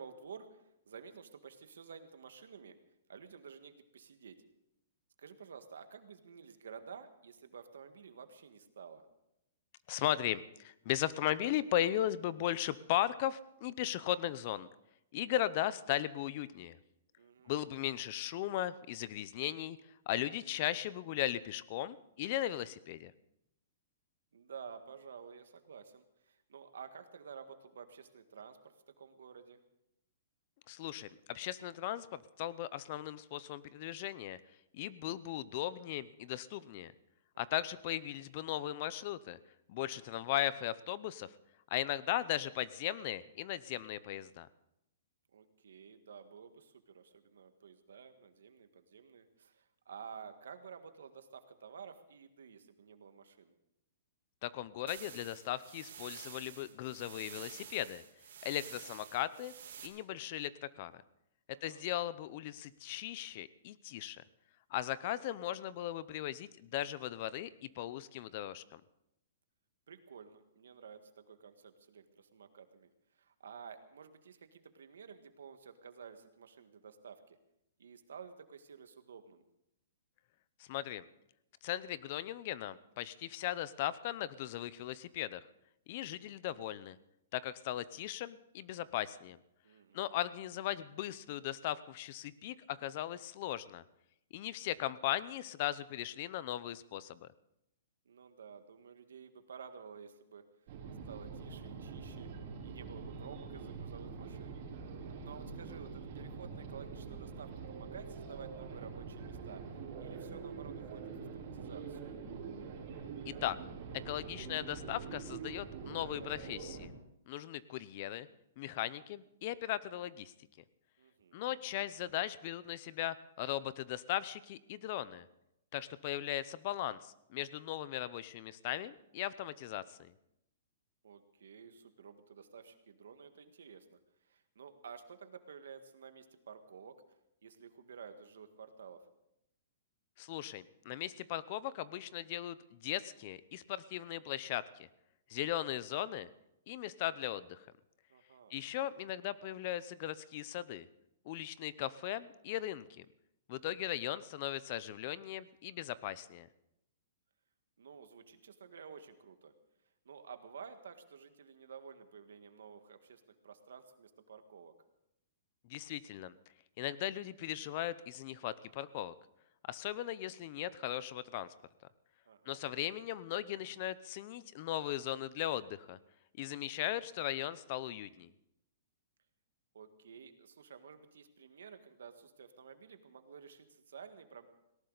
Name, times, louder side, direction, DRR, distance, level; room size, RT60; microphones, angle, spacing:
voice 1, 0.0-2.7 3.1-4.4 5.2-9.0 17.2-17.6 24.3-29.6 37.3-37.5 45.3-53.5 61.5-61.9 69.9-72.9 73.1-77.4 77.8-79.4 89.6-90.2 98.0-100.4 101.0-102.3 102.6-104.5 105.1-109.6 110.0-111.1 111.3-112.2 121.0-121.6 131.0-134.0 134.2-136.9 137.4-139.0 148.1-148.6 157.8-159.5 160.0-164.7 172.2-172.7 179.7-184.5, right 6 dB, 90° right, 8 dB, 1.7 m, -52 dB
voice 2, 9.9-14.7 15.1-16.8 17.5-19.8 20.1-23.1 30.7-34.4 34.7-36.9 37.4-39.4 39.7-41.3 41.7-44.5 54.4-58.0 58.4-59.5 59.8-61.0 61.6-64.2 64.7-68.8 80.6-81.1 81.6-85.4 85.9-87.0 87.3-89.4 89.9-93.8 94.3-97.3 113.3-113.6 114.0-116.9 117.3-118.3 118.6-120.3 121.3-125.3 125.7-130.1 140.2-144.9 145.3-146.3 146.7-147.7 148.5-150.9 151.3-153.1 153.5-156.5 165.7-166.3 166.8-169.1 169.7-171.5 172.5-176.0 176.4-178.3, left 13 dB, 45° left, 17 dB, 0.7 m, -37 dB
sound 1, 54.9-59.9, right 8 dB, 70° right, 3.1 m, -50 dB
sound 2, 100.7-116.9, right 5 dB, 45° right, 3.8 m, -45 dB
18.5 x 18.0 x 4.0 m, 0.81 s
hypercardioid pair, 155°, 0 cm